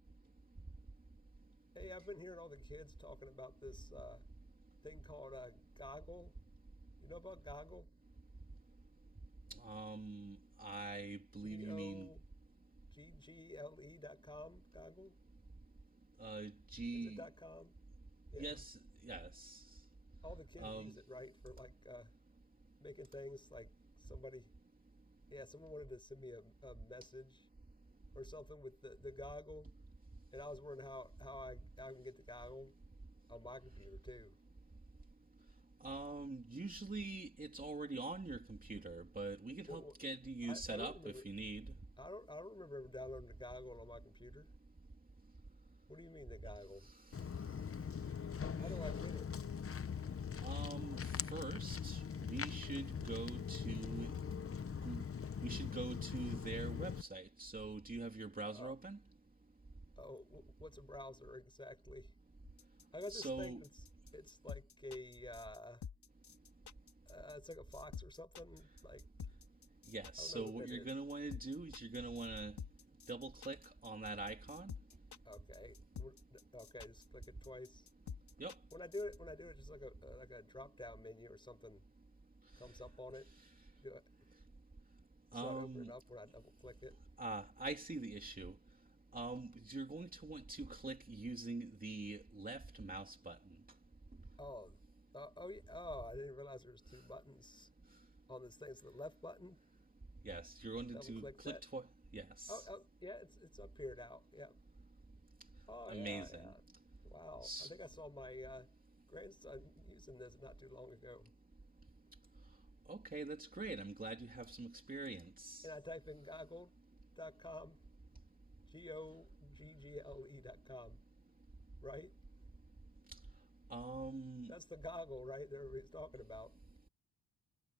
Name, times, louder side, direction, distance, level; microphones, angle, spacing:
voice 1, 1.7-4.2 4.8-6.3 7.0-7.9 11.4-12.2 12.9-15.2 17.0-17.7 18.3-18.5 20.2-22.1 22.8-23.7 24.0-24.5 25.3-27.4 28.2-29.7 30.3-32.7 33.3-34.4 39.7-39.9 40.5-41.3 42.0-44.5 45.9-46.9 48.6-49.3 58.5-58.7 60.0-62.1 62.9-63.7 64.1-65.8 67.1-69.1 70.2-70.9 75.3-77.9 78.7-81.8 82.6-83.3 83.8-84.0 85.3-87.0 94.4-94.8 95.1-97.7 98.3-99.6 100.9-101.6 102.5-104.6 105.7-106.6 107.0-108.7 109.1-111.3 115.6-116.7 117.2-117.8 118.7-121.0 121.8-122.1 124.5-126.6, left 1 dB, 10° left, 5.5 m, -50 dB
voice 2, 9.5-12.1 16.2-17.2 18.4-18.8 19.0-19.6 20.6-20.9 35.8-41.7 46.8-46.9 48.6-48.8 50.4-52.0 52.3-54.1 54.8-55.0 55.4-59.0 63.1-63.6 69.9-72.6 73.1-74.7 78.4-78.5 85.3-85.9 87.2-88.5 89.1-93.4 100.2-101.9 102.1-102.7 105.9-106.5 107.4-107.7 112.9-115.7 123.1-123.2 123.7-124.5, right 3 dB, 20° right, 2.7 m, -45 dB
Walk footsteps, 47.1-57.0, left 7 dB, 30° left, 0.8 m, -42 dB
sound 1, 62.4-79.2, left 7 dB, 70° left, 3.4 m, -50 dB
wide cardioid pair, 170°, 42 cm